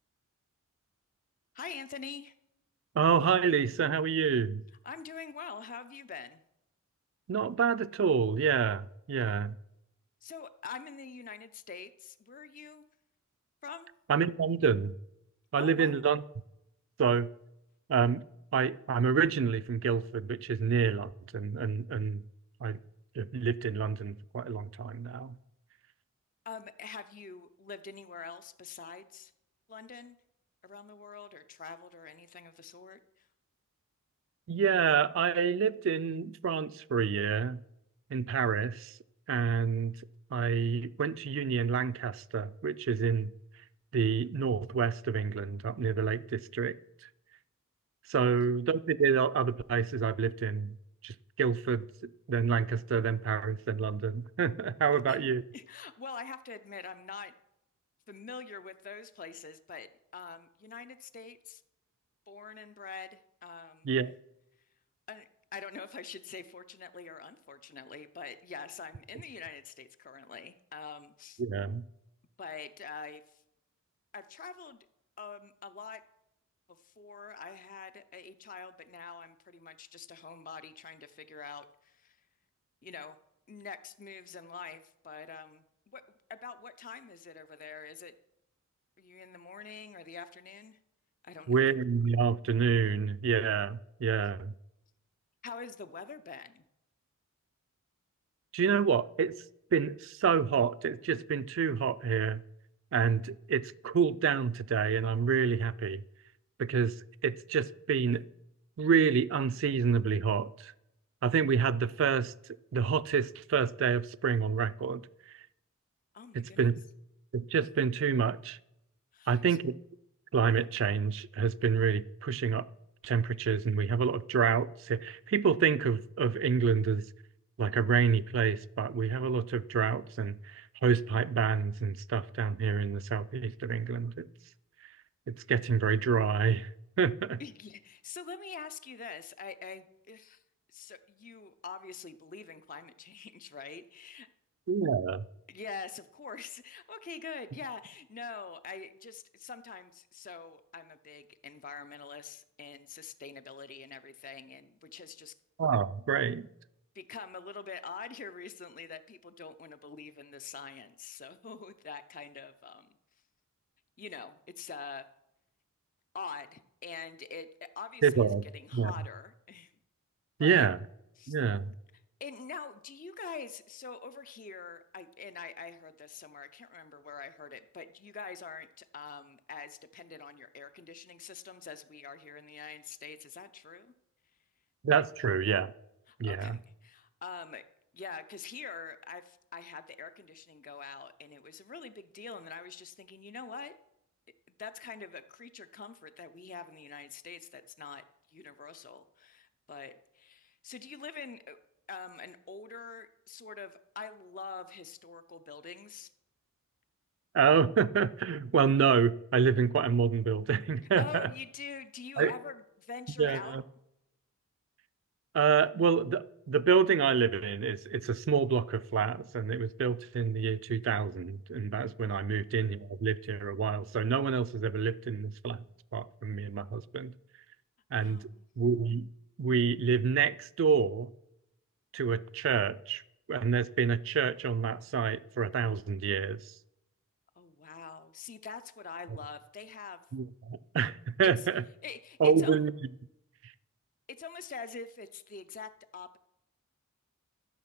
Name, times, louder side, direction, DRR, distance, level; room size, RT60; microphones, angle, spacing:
voice 1, 1.5-2.3 4.8-6.4 10.2-12.9 13.6-13.9 15.6-16.0 26.5-29.3 29.7-30.2 30.6-33.0 48.2-48.3 54.9-55.2 55.5-57.3 58.1-59.9 60.1-61.6 62.3-63.9 65.1-71.4 72.4-73.2 74.1-74.9 75.2-76.0 76.8-82.1 82.8-83.2 83.5-86.0 86.3-88.1 89.0-90.8 91.2-91.6 95.4-96.6 116.1-116.7 119.1-119.6 137.4-140.4 140.7-144.3 145.5-155.3 156.9-162.9 164.0-165.0 166.1-167.5 167.8-168.3 168.5-169.7 170.4-170.7 171.2-171.4 172.2-183.9 186.1-187.6 187.9-193.7 194.6-198.0 198.3-201.6 201.9-206.1 210.9-213.6 222.1-222.2 228.0-228.5 237.4-240.0 241.2-241.5 241.8-242.6 244.1-246.2, left 5 dB, 40° left, 13 dB, 0.6 m, -45 dB
voice 2, 3.0-4.6 7.3-9.5 14.1-14.9 15.5-16.2 17.0-17.3 17.9-18.2 18.5-22.2 22.6-22.8 23.2-25.3 34.5-37.6 38.1-38.9 39.3-39.9 40.3-43.3 43.9-46.8 48.1-50.7 51.0-51.9 52.3-55.4 63.8-64.1 71.4-71.8 91.5-94.5 98.5-99.3 99.7-102.4 102.9-106.0 106.6-106.9 107.2-108.2 108.8-110.7 111.2-112.3 112.7-115.0 116.3-116.8 117.3-118.6 119.3-119.7 120.3-122.6 123.0-127.0 127.6-134.3 135.3-136.7 137.0-137.4 144.7-145.3 155.6-156.5 168.0-168.4 168.7-168.9 170.4-170.8 171.3-171.7 184.8-185.7 186.2-186.6 207.3-211.3 212.2-212.3 213.2-213.6 215.3-225.6 225.9-227.1 227.9-228.2 228.6-229.1 229.4-231.1 231.9-233.0 233.3-236.4 240.1-241.6 242.2-242.7, right 6 dB, 60° right, 17 dB, 0.4 m, -28 dB
13.0 x 6.3 x 5.9 m, 0.82 s
head